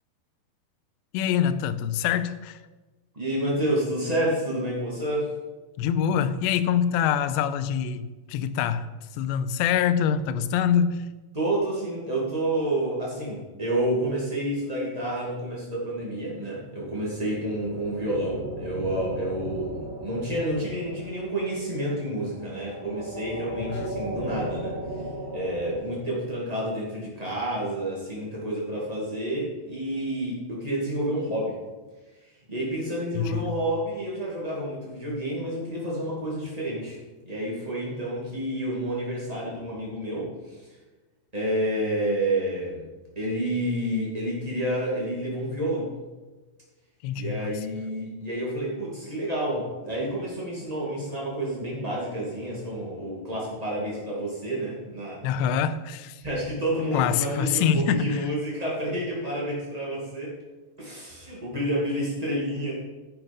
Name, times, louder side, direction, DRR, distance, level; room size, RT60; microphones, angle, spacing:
voice 1, 1.1-2.6 5.8-8.9 9.1-11.0 23.7-23.9 33.1-33.6 47.0-47.5 55.2-56.2 56.9-58.3, left 8 dB, 80° left, 12 dB, 2.6 m, -25 dB
voice 2, 3.1-5.3 11.3-25.0 25.3-31.6 32.2-37.0 37.2-40.7 41.3-42.9 43.1-45.9 47.1-55.5 56.2-60.3 60.8-62.7, right 1 dB, 85° right, -6 dB, 0.3 m, -29 dB
sound 1, 16.9-25.8, right 1 dB, 30° right, 3.7 m, -36 dB
10.5 x 7.2 x 5.3 m, 1.2 s
omnidirectional pair, 5.4 m